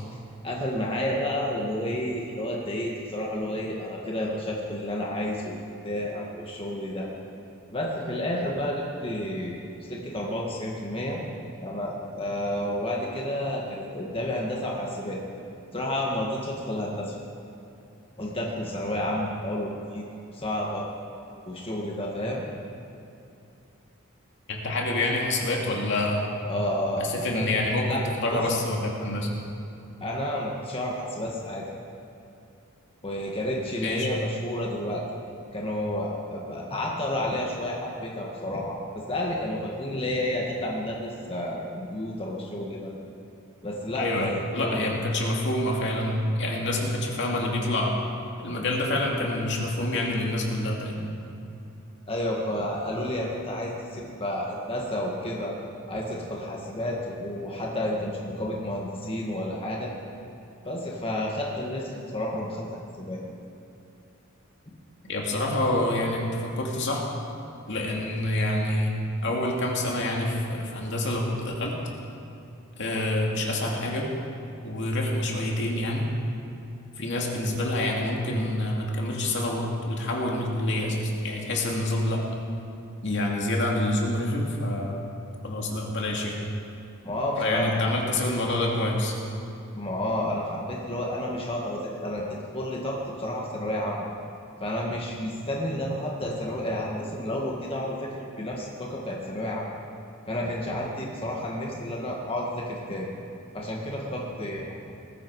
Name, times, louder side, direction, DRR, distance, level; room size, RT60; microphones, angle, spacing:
voice 1, 0.1-7.1 7.7-9.5 9.9-11.2 11.6-15.2 15.7-17.1 18.2-20.1 20.3-20.8 21.4-22.4 26.5-27.4 27.9-28.0 28.3-28.4 30.0-31.6 33.0-35.0 35.5-38.8 39.1-42.9 43.6-44.9 52.1-55.5 55.9-59.9 60.6-62.7 63.0-63.2 87.0-88.0 89.7-92.3 92.5-94.0 94.6-99.7 100.3-103.1 103.5-104.7, left 1 dB, 25° left, -2 dB, 1.7 m, -30 dB
voice 2, 24.5-26.3 27.0-27.9 28.2-29.3 33.8-34.1 44.0-47.9 48.4-51.0 65.1-67.1 67.7-68.9 69.2-71.8 72.8-74.1 74.6-76.1 77.0-82.2 83.0-85.0 85.4-86.4 87.4-89.2, left 1 dB, 60° left, -1 dB, 2.4 m, -27 dB
20.0 x 14.5 x 4.8 m, 2.7 s
head